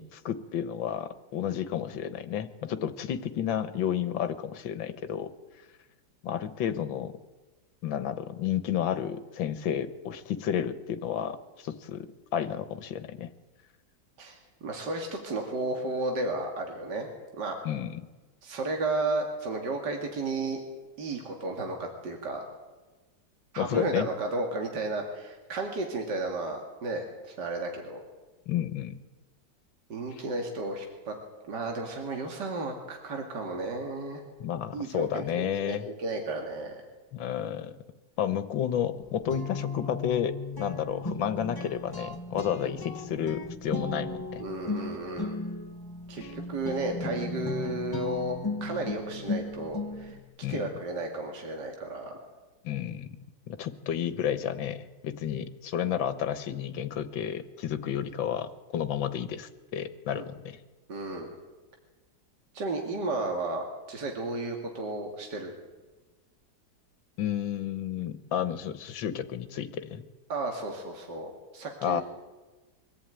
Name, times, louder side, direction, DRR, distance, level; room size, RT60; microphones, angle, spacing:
voice 1, 0.0-5.3 6.2-7.1 7.8-12.1 12.3-13.3 17.6-18.0 23.6-24.1 28.5-29.0 34.4-35.9 37.1-37.7 38.2-44.4 46.2-46.3 50.4-50.7 52.6-53.2 53.5-60.6 67.2-70.0 71.8-72.0, left 9 dB, 85° left, 12 dB, 1.9 m, -31 dB
voice 2, 14.2-17.6 18.4-20.6 21.0-22.5 23.5-28.0 29.9-31.1 31.4-34.2 34.7-36.8 44.4-45.4 46.1-50.2 50.5-52.2 60.1-60.3 60.9-61.3 62.5-65.5 70.3-72.0, right 2 dB, 60° right, 2 dB, 2.8 m, -33 dB
Guitar, 38.9-50.2, left 3 dB, 15° left, 1.3 m, -36 dB
23.5 x 14.5 x 9.1 m, 1.2 s
omnidirectional pair, 2.0 m